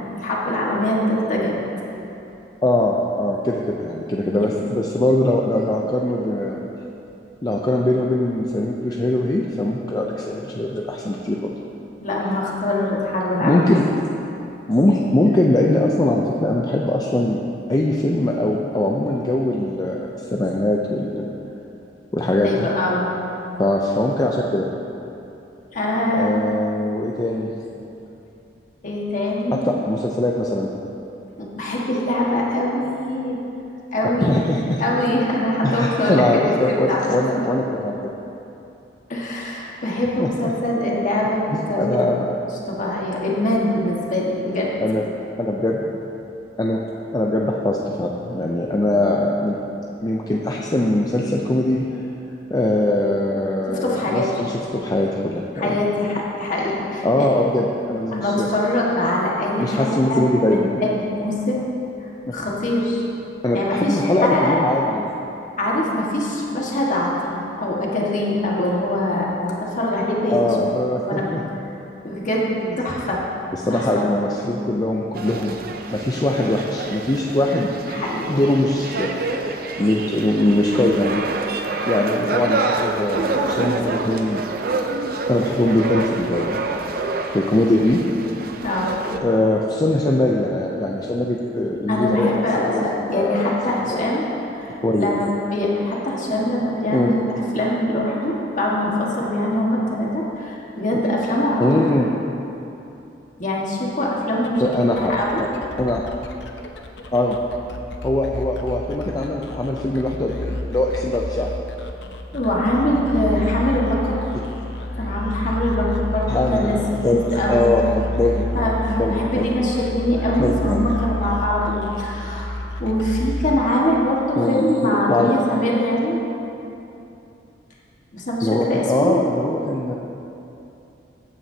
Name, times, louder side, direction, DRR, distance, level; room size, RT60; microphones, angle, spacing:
voice 1, 0.2-1.6 4.3-4.5 12.0-13.7 22.4-23.1 25.7-26.4 28.8-29.6 31.4-33.4 33.9-34.4 34.8-37.2 39.1-41.4 41.7-42.1 42.7-44.7 53.7-54.3 55.6-57.3 58.1-61.7 62.3-63.0 63.5-64.6 65.6-69.3 69.6-70.5 71.1-71.3 72.0-72.5 72.8-73.2 73.7-74.0 77.9-78.4 88.6-88.9 91.9-94.2 94.5-101.8 103.4-105.4 112.3-114.2 115.0-117.8 118.5-122.5 122.8-126.2 128.1-129.2, left 1 dB, 45° left, -3 dB, 1.6 m, -23 dB
voice 2, 2.6-6.6 7.4-11.5 13.4-13.9 14.7-17.4 17.7-21.2 22.1-22.7 23.6-24.7 26.2-27.5 29.6-30.7 34.2-34.8 35.6-38.1 40.2-40.3 41.5-42.4 44.8-45.1 45.4-45.8 46.6-46.8 47.1-49.6 50.0-52.0 52.5-55.8 57.0-58.5 59.6-60.6 62.3-62.4 63.4-65.1 70.3-71.4 72.6-72.8 73.5-75.6 75.9-77.7 78.0-81.6 81.9-84.5 85.3-86.6 87.3-88.0 89.1-92.4 92.7-94.0 94.8-95.1 96.9-97.1 101.6-102.1 104.6-105.5 105.8-106.0 107.1-107.4 108.0-111.5 116.3-117.2 117.5-118.5 118.9-119.4 120.4-120.8 124.4-125.3 128.4-129.9, left 1 dB, 20° left, -2 dB, 0.5 m, -21 dB
sound 1, 75.2-89.2, right 3 dB, 55° right, 0.6 m, -27 dB
sound 2, 104.4-124.1, left 1 dB, 80° left, 0.7 m, -30 dB
14.0 x 9.1 x 2.8 m, 2.9 s
head